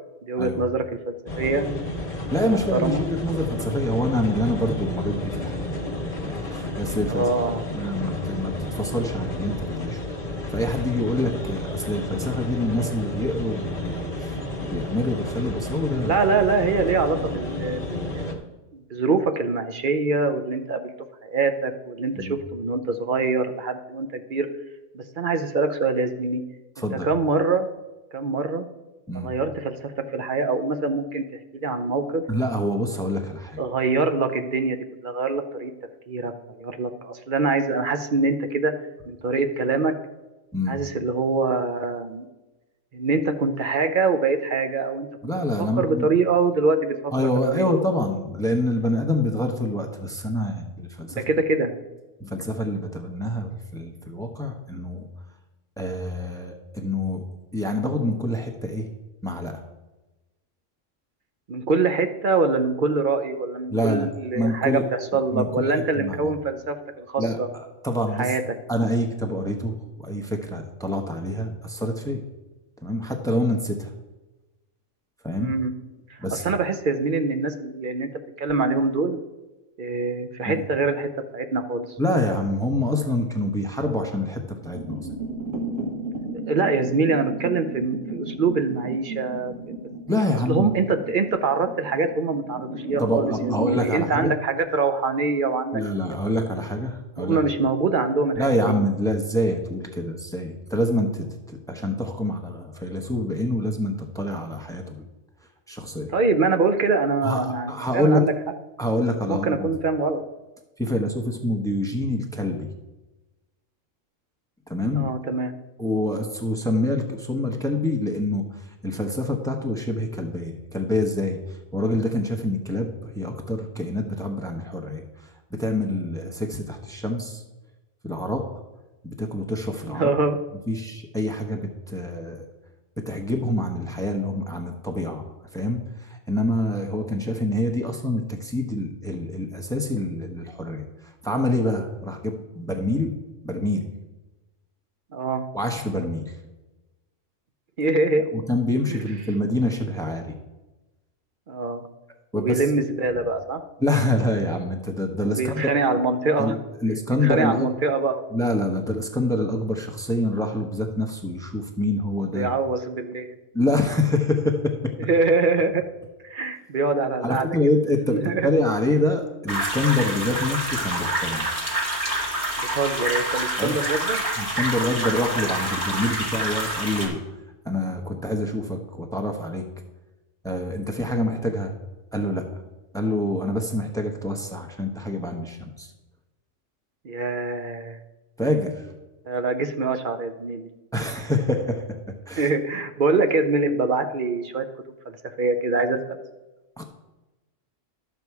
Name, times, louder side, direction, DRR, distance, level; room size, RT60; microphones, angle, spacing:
voice 1, 0.2-1.7 2.4-3.0 7.1-7.6 16.0-18.4 18.7-20.9 21.2-24.5 24.9-26.4 27.0-27.7 28.1-28.7 29.1-31.2 31.5-32.2 33.6-35.7 36.1-38.7 39.1-39.9 40.7-42.3 42.9-45.1 45.8-47.7 51.1-51.7 61.5-67.5 68.2-68.4 75.4-75.7 76.1-78.1 78.4-79.2 79.8-81.9 86.3-89.5 90.5-95.8 97.2-98.7 106.1-108.3 109.2-110.2 114.9-115.5 129.9-130.4 145.1-145.4 147.8-148.3 148.9-149.0 151.5-151.9 152.3-153.6 155.2-156.5 157.2-158.2 162.3-163.4 165.1-165.8 166.2-167.5 168.1-168.5 172.6-174.2 187.0-188.0 189.2-190.7 192.4-194.6 195.1-196.2, right 3 dB, 50° right, 8 dB, 0.8 m, -24 dB
sound 1, 1.3-18.3, left 1 dB, 30° left, 1.6 m, -31 dB
voice 2, 2.3-5.8 6.2-7.2 7.7-10.0 10.5-16.2 22.2-22.3 26.8-27.1 29.1-29.3 32.3-33.6 40.5-40.8 45.2-46.1 47.1-51.2 52.2-55.1 55.8-57.2 57.5-58.9 59.2-59.6 63.7-64.1 64.3-64.8 65.3-66.3 67.2-68.3 68.7-72.2 72.8-73.9 75.2-75.6 76.2-76.4 80.5-80.6 82.0-85.0 90.1-90.7 93.0-94.3 95.7-97.4 98.4-105.0 105.7-106.1 107.2-108.2 108.8-109.7 110.8-112.7 114.7-115.1 115.8-125.0 125.5-127.4 128.0-128.4 129.0-130.1 130.7-132.4 133.0-143.1 143.4-143.9 145.5-146.3 148.3-150.4 152.3-152.6 153.8-155.7 156.4-156.5 156.8-157.7 158.3-162.5 163.5-164.9 167.2-168.2 168.4-171.5 173.6-173.8 174.4-177.2 177.6-179.7 180.4-181.7 182.1-182.4 182.9-185.9 188.4-188.8 190.9-191.8 192.3-192.5 196.8-196.9, left 1 dB, 5° left, 3 dB, 1.0 m, -26 dB
sound 2, 84.5-93.8, right 2 dB, 80° right, 2.1 m, -34 dB
sound 3, 169.5-177.1, right 1 dB, 25° right, 2.4 m, -27 dB
11.5 x 7.1 x 4.7 m, 1.1 s
omnidirectional pair, 1.3 m